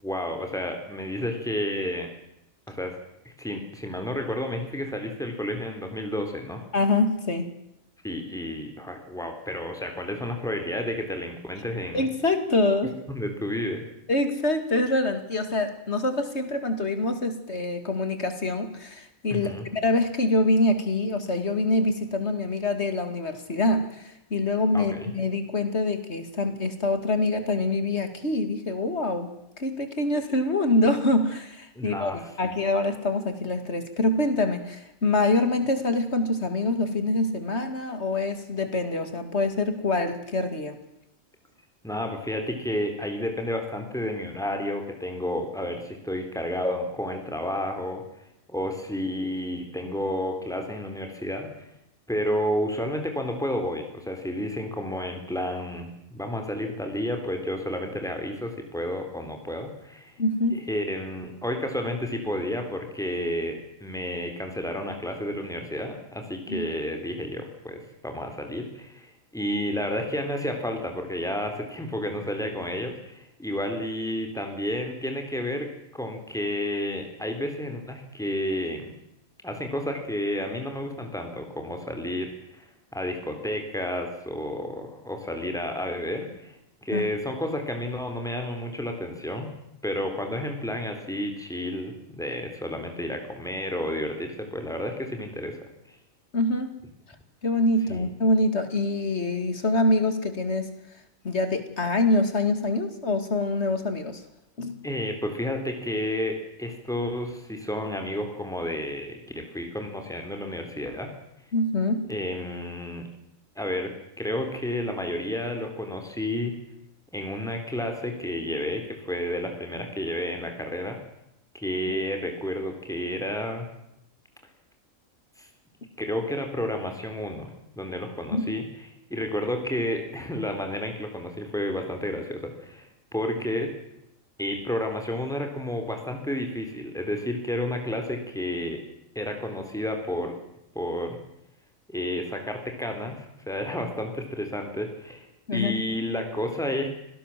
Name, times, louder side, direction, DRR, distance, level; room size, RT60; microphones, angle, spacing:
voice 1, 0.0-2.1 2.7-3.0 3.2-6.6 8.0-12.0 13.1-13.9 19.3-19.7 24.7-25.1 31.7-32.6 41.8-48.0 48.5-51.7 52.1-60.2 60.5-78.9 79.4-82.7 82.9-89.5 89.8-95.6 97.9-98.1 104.8-111.1 112.1-113.1 113.6-116.6 117.1-121.0 121.5-123.7 125.4-125.5 126.0-128.6 129.1-133.7 134.4-138.8 139.2-140.4 140.7-141.2 141.9-146.9, left 1 dB, ahead, 4 dB, 3.9 m, -31 dB
voice 2, 6.7-7.5 11.9-13.0 14.1-29.3 29.6-40.8 60.2-60.6 66.5-66.7 86.9-87.1 96.3-96.8 97.4-100.7 101.2-104.2 104.6-104.7 111.5-112.1 121.9-122.0 128.3-128.5 145.5-145.8, left 2 dB, 50° left, 8 dB, 2.8 m, -25 dB
25.5 x 17.5 x 7.6 m, 0.82 s
omnidirectional pair, 1.4 m